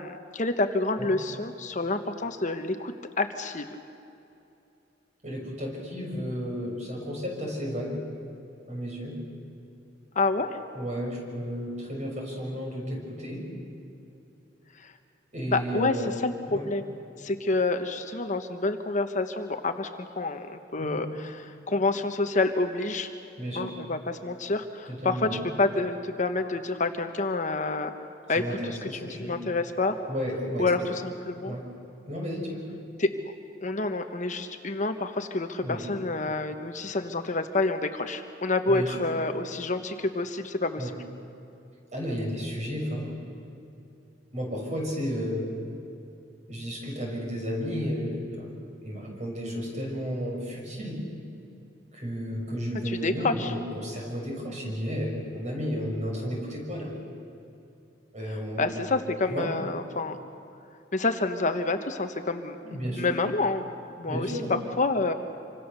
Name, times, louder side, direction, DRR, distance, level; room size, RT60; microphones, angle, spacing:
voice 1, 0.0-3.6 10.1-10.5 14.8-14.9 15.5-16.0 16.2-16.8 17.2-19.9 20.2-23.1 23.5-27.9 28.3-28.4 28.7-29.9 30.6-31.6 33.0-33.1 33.6-40.9 52.8-53.5 58.6-60.2 60.9-62.6 63.0-63.7 64.0-65.1, left 3 dB, 45° left, 7 dB, 1.1 m, -28 dB
voice 2, 5.2-8.0 8.6-9.2 10.7-13.4 15.3-16.1 16.5-16.7 20.8-21.0 23.4-23.7 24.9-25.4 28.3-29.3 30.1-30.7 31.5-31.7 32.1-32.6 35.6-35.8 38.7-39.1 40.8-40.9 41.9-43.2 44.3-45.6 46.5-48.5 48.8-51.0 51.9-56.9 58.1-58.8 59.3-59.5 62.7-63.2 64.1-64.5, equal, 40° right, -1 dB, 6.3 m, -33 dB
27.0 x 25.0 x 6.9 m, 2.7 s
head